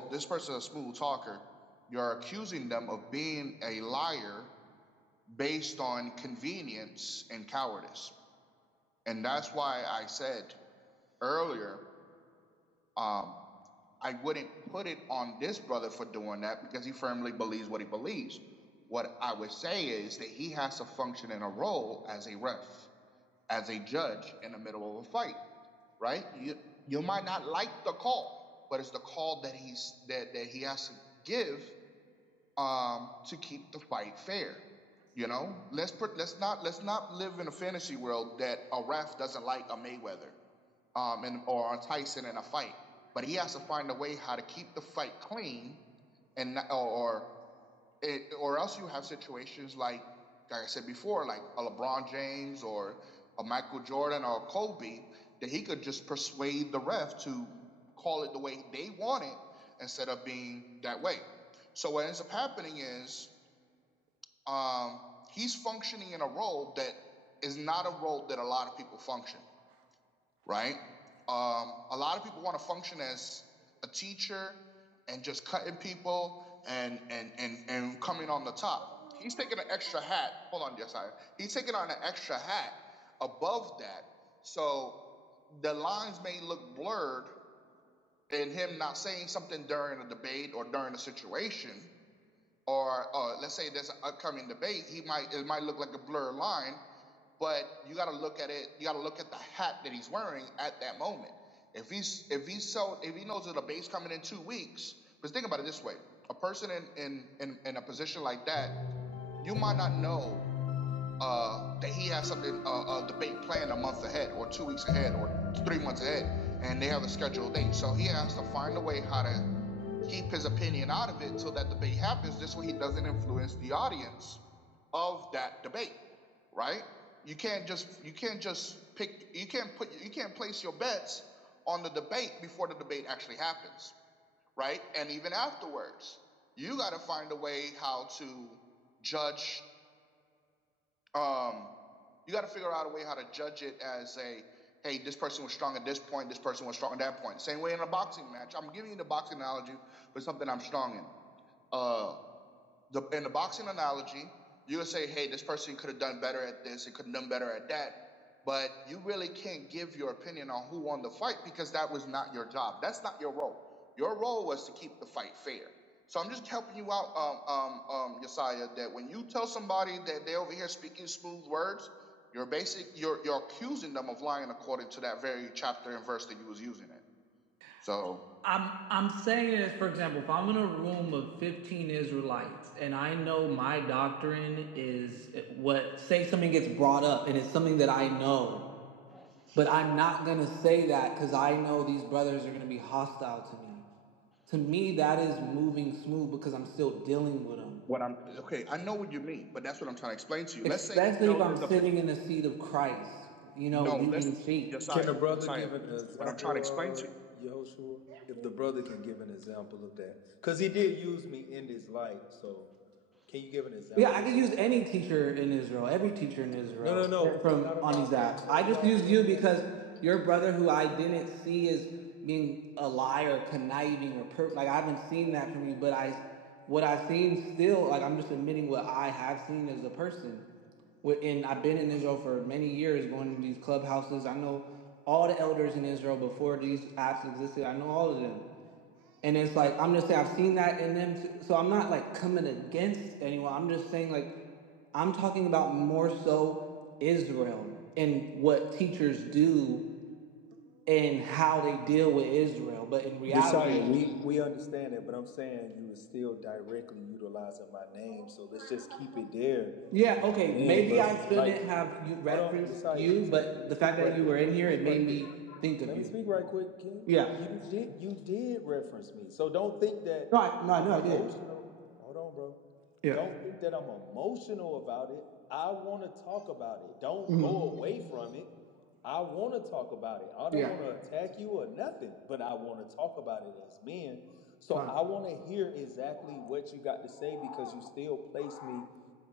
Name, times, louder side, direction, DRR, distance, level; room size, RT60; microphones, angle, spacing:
voice 1, 0.0-1.4 1.9-4.5 5.3-8.1 9.1-10.5 11.2-11.8 13.0-13.4 14.0-18.4 18.9-22.9 23.5-25.3 26.0-26.6 26.9-28.3 28.7-31.0 31.2-31.7 32.6-34.6 35.2-40.3 40.9-42.7 43.1-45.8 46.4-47.2 48.0-50.0 50.5-57.6 58.0-61.2 61.5-63.3 64.5-65.0 65.3-66.9 67.4-69.4 70.5-70.8 71.3-73.4 73.9-74.5 75.1-76.3 76.6-78.8 79.1-82.7 83.2-84.0 84.4-84.9 85.5-87.3 88.3-91.9 92.7-96.8 97.4-101.3 101.7-104.9 105.2-106.0 106.4-108.7 109.4-110.5 111.2-115.3 115.6-119.4 120.0-124.4 124.9-125.9 126.5-126.8 127.2-131.2 131.7-133.9 134.6-136.2 136.6-138.6 139.0-139.6 141.1-141.7 142.3-144.4 144.8-151.1 151.7-152.2 152.9-154.3 154.7-157.9 158.5-163.6 164.0-165.7 166.1-171.9 172.3-177.0 177.8-178.2 189.1-189.3 197.9-201.7 203.7-204.2 204.7-205.1 205.5-205.7 206.2-207.1, equal, ahead, 9 dB, 0.4 m, -38 dB
sound 1, 108.5-123.5, left 6 dB, 45° left, 1.1 m, -35 dB
voice 2, 178.4-188.6 189.5-193.8 194.5-197.8 200.6-203.3 203.6-204.7 208.1-208.5 214.0-219.6 220.0-221.9 222.2-226.2 226.7-230.4 231.0-234.6 235.1-238.4 239.2-244.3 244.9-246.6 247.0-249.8 250.9-253.8 257.9-258.7 259.9-262.7 262.9-265.2 265.6-266.1 267.1-267.3 270.3-271.2 273.0-273.2 277.3-277.6 280.5-280.7 284.8-284.9, right 11 dB, 55° right, 7 dB, 0.5 m, -30 dB
voice 3, 204.9-207.1 207.4-208.0 208.3-210.2 210.4-212.7 213.3-214.5 216.8-217.3 217.6-219.4 225.3-225.8 253.3-259.7 260.2-261.1 261.3-261.5 262.3-267.1 267.4-270.3 270.8-271.6 272.0-272.5 273.1-275.2 275.5-278.4 279.0-284.2 284.6-288.9, left 10 dB, 65° left, 10 dB, 0.6 m, -36 dB
13.0 x 5.0 x 5.0 m, 2.3 s
figure-of-eight pair, 70°, 29 cm